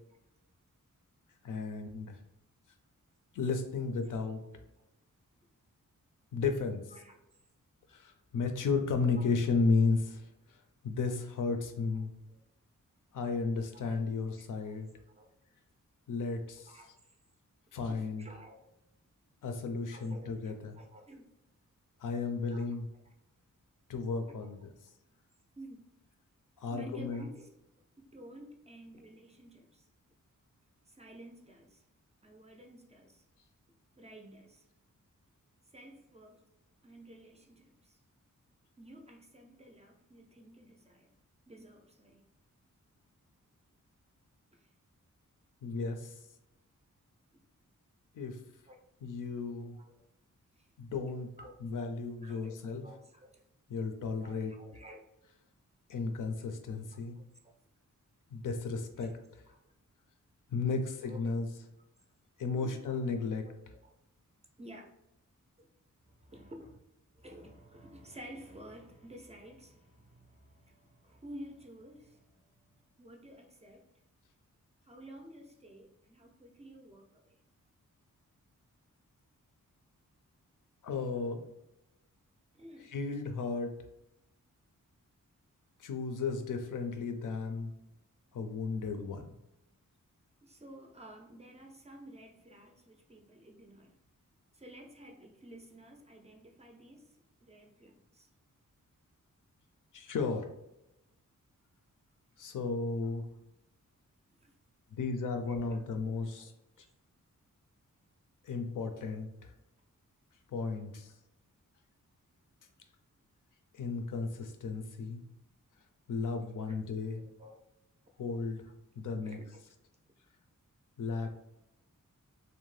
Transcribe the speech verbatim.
and listening without defense. Mature communication means this hurts me. I understand your side. Let's find a solution together. I am willing to work on this. Arguments Arguments don't end relationships. Silence does. Avoidance does. Pride does. Self worth and relationships. You accept the love you think you desire. Deserve, sorry. yes, if you don't value yourself, you'll tolerate inconsistency, disrespect, mixed signals, emotional neglect. Yeah. Self worth decides who you choose, what you accept, how long you stay, and how quickly you walk away. A healed heart chooses differently than a wounded one. So, um, there are some red flags which people ignore. So, let's help listeners identify these red flags. Sure. So these are one of the most important points: inconsistency, love one day, cold the next, lack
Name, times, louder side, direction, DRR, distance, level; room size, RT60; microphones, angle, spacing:
voice 1, 1.4-2.2 3.3-4.4 6.3-6.9 7.9-10.6 10.8-12.1 13.1-14.9 16.1-16.7 17.7-18.3 19.4-20.8 22.0-22.9 23.9-24.7 26.6-27.3 45.6-46.1 48.1-48.4 49.0-49.8 50.8-51.3 51.6-52.9 53.7-54.5 55.9-57.2 58.3-59.2 60.5-61.5 62.4-63.5 80.8-81.4 82.8-83.7 85.8-87.7 88.3-89.3 99.9-100.5 102.4-103.3 104.9-106.5 108.4-109.5 110.5-111.1 113.7-115.2 116.1-117.2 118.2-118.7 119.0-119.4 121.0-121.3, left 4 dB, 70° left, 7 dB, 0.5 m, -34 dB
voice 2, 6.9-7.2 12.3-12.5 13.7-13.9 14.6-14.7 15.1-15.3 16.6-16.9 17.9-18.7 19.9-21.3 22.5-22.6 22.9-23.1 24.4-24.5 25.6-25.8 26.7-27.5 28.0-29.9 30.9-31.8 32.2-33.2 34.0-34.7 35.7-36.4 36.8-38.0 38.8-41.1 41.5-42.2 44.5-44.7 47.3-47.4 48.6-48.8 49.5-50.1 50.6-50.7 51.4-51.5 52.2-53.4 54.2-55.0 57.2-57.5 59.0-59.1 59.5-59.7 61.0-61.3 62.5-63.0 63.4-63.5 63.8-63.9 64.6-64.9 65.6-65.7 66.1-66.8 67.1-72.6 73.0-73.9 74.8-77.4 82.5-82.9 90.4-94.0 94.5-97.1 97.4-98.3 104.4-104.6 105.4-105.6 106.2-106.5 106.8-106.9 116.6-116.8 117.1-117.6 119.2-119.6, right 1 dB, 20° right, 2 dB, 0.4 m, -52 dB
2.6 x 2.1 x 3.1 m, 0.86 s
wide cardioid pair, 100°, 32 cm